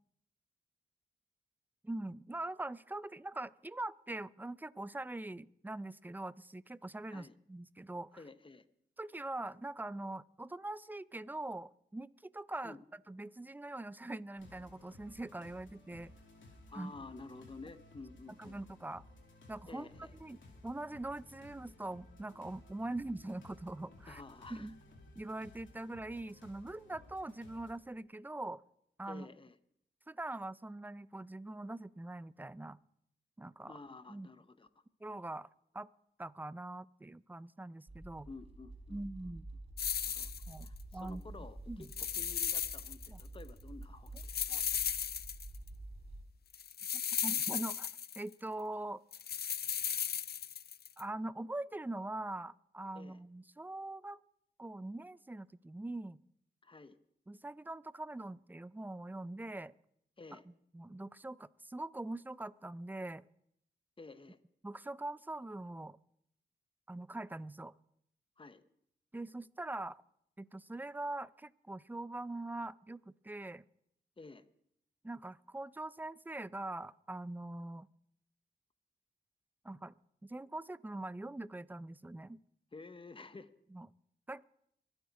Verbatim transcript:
うん。まあ、なんか比較的、なんか今ってあの結構おしゃべりなんですけど、私結構喋るの好きはい。なんですけど、ええ、え時は、なんかあの、おとなしいけど、日記とえ。うかだん。と別人のようにおしゃべりになるみたいなことを先生から言われてて、うん、ああ、なるほどね。うんうん作うん。文とか、なんかえ本当え、えに同じ同一人物とはなんか思えないみたいなことを え。あ言われていたぐらい、その文だと自分を出せるけど、あ、ええ、あの、ええ。普段はそんなにこう自分を出せてないみたいな、なんか、うああ、ん、となるほど。ころがあったかなっていう感じなんですけど、うんうんうんうんうん。うん、なるほど。はい、そのあの、頃、おき、うん、お気に入りだった本って、例えばどんな本ですか？あの、えっと、あの、覚えてるのは、あの、ええ。小学校にねん生の時に、はい。うさぎどんとカメドンっていう本を読んで、あええ。の、読書か、すごく面白かったんで、ええ、ええ。読書感想文を、あの、書いたんですよ。はい。で、そしたら、えっと、それが結構評判が良くて、ええ。なんか校長先生が、あの、なんか全校生徒の前で読んでくれたんですよね。へえ。もうだ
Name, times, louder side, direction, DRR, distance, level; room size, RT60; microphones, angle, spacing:
voice 1, 1.8-8.2 9.0-16.1 16.7-16.9 18.4-19.0 19.5-19.9 20.2-24.2 24.5-24.8 25.2-28.6 29.0-29.3 30.1-32.8 33.4-33.7 34.1-34.3 35.0-35.5 35.7-35.9 36.2-38.3 38.9-39.5 40.5-41.2 41.7-41.9 43.1-43.2 44.5-44.6 46.9-47.9 48.2-49.0 51.0-54.2 54.6-56.2 57.3-59.7 60.7-63.2 64.6-66.0 66.9-67.7 69.1-70.0 70.4-73.6 75.0-77.9 79.6-79.9 80.2-82.4 83.7-83.9 84.3-84.4, right 2 dB, 10° right, 18 dB, 0.4 m, -43 dB
voice 2, 8.2-8.7 12.6-12.8 16.7-18.6 19.7-20.1 24.0-24.7 29.1-29.6 33.6-34.7 38.3-39.0 40.0-40.3 40.6-44.6 52.9-53.2 56.6-57.0 60.2-60.4 64.0-64.4 68.4-68.6 74.2-74.4 82.7-83.5, left 3 dB, 25° left, 11 dB, 0.9 m, -51 dB
sound 1, 14.4-27.8, left 2 dB, 90° left, 3.0 m, -57 dB
sound 2, 37.9-46.2, right 2 dB, 30° right, 4.5 m, -49 dB
sound 3, 39.8-40.8 41.8-43.2 43.5-43.6 44.2-45.7 46.5-48.3 49.1-51.0, left 8 dB, 55° left, 0.5 m, -36 dB
23.5 x 8.1 x 4.8 m, 0.73 s
cardioid pair, 60°, 19 cm